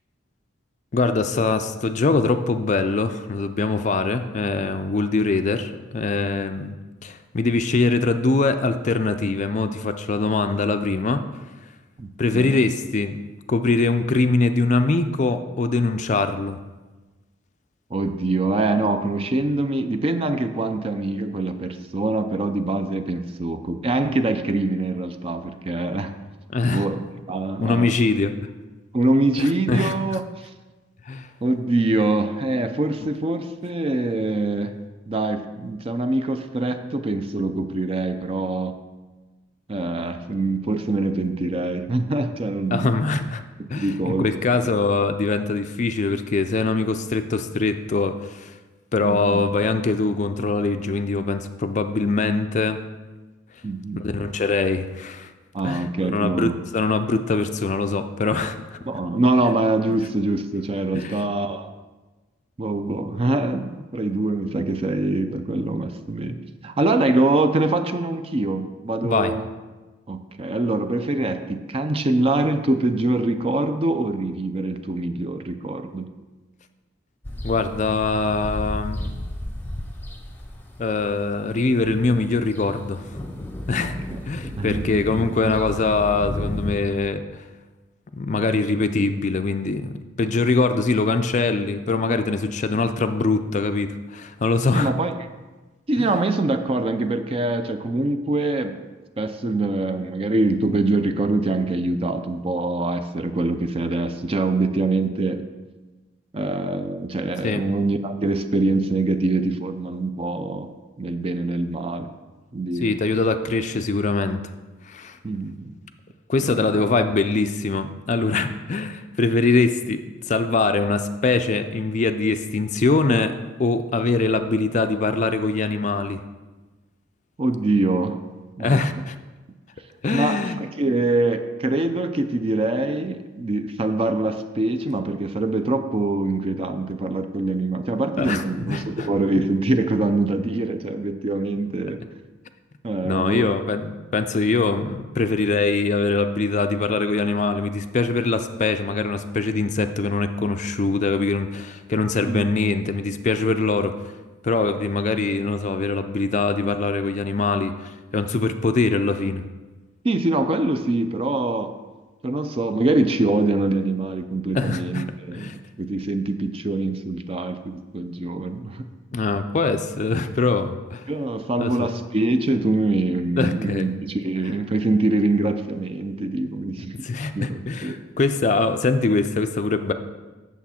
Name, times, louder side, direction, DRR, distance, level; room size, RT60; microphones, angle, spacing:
voice 1, 0.9-6.8 7.0-11.2 12.2-13.2 13.5-16.6 26.5-26.9 27.6-28.3 29.4-29.9 31.1-31.3 42.7-43.4 43.7-48.5 48.9-52.8 54.0-55.3 55.6-58.8 60.9-61.2 69.0-69.4 77.4-79.0 80.8-83.0 83.7-84.0 84.3-87.4 88.1-94.9 96.0-96.1 107.4-107.7 112.8-114.4 114.9-115.2 116.3-126.2 128.6-129.2 130.0-130.6 138.2-139.1 143.0-153.9 154.4-159.4 164.5-165.0 165.3-165.6 169.1-171.1 171.6-171.9 173.4-173.9 177.0-179.9, left 3 dB, 40° left, 9 dB, 0.4 m, -23 dB
voice 2, 12.0-12.6 17.9-26.1 26.7-27.9 28.9-30.2 31.4-34.7 35.1-38.7 39.7-42.9 43.8-44.3 49.0-49.4 53.6-54.0 55.5-56.6 58.9-61.7 62.6-66.4 66.6-69.5 70.1-76.1 83.8-83.9 84.1-84.2 84.6-84.9 88.4-88.5 94.7-95.2 95.9-98.8 99.2-105.4 106.3-110.7 111.0-112.1 112.5-112.9 115.2-115.7 116.4-116.8 127.4-128.2 128.6-128.9 130.1-142.0 142.8-143.5 152.2-152.5 160.0-161.7 162.2-168.8 171.1-176.9 177.3-178.0, right 2 dB, 30° right, 9 dB, 0.4 m, -24 dB
sound 1, 77.2-86.8, left 1 dB, 10° left, 0.8 m, -33 dB
8.3 x 7.0 x 4.3 m, 1.2 s
head